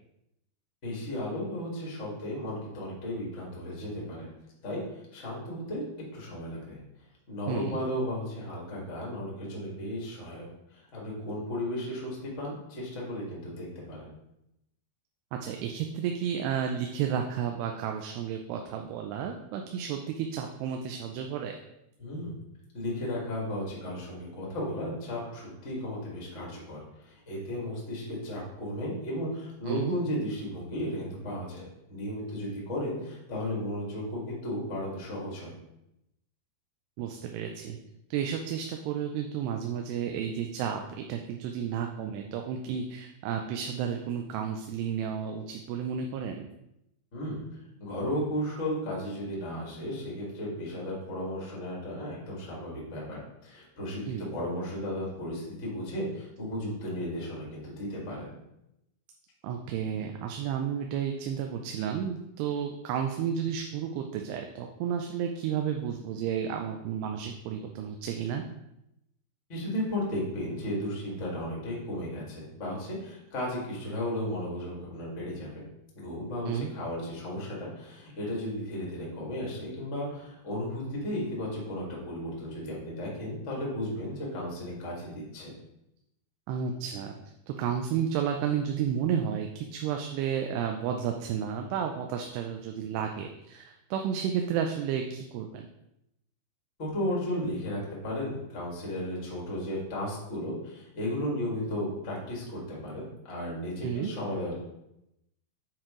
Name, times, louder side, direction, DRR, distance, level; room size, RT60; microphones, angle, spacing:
voice 1, 0.8-4.3 4.6-5.8 6.1-6.8 7.3-14.1 22.0-22.3 22.7-35.5 47.1-47.4 47.8-58.4 69.5-75.6 75.9-85.5 96.8-104.5, left 1 dB, 45° left, -4 dB, 0.9 m, -34 dB
voice 2, 7.5-7.8 15.3-21.6 29.7-30.0 37.0-37.8 38.1-46.5 54.1-54.4 59.4-68.4 76.5-76.7 86.5-87.2 87.5-95.6 103.8-104.1, right 8 dB, 90° right, 3 dB, 2.7 m, -32 dB
7.6 x 4.5 x 3.7 m, 0.85 s
omnidirectional pair, 4.7 m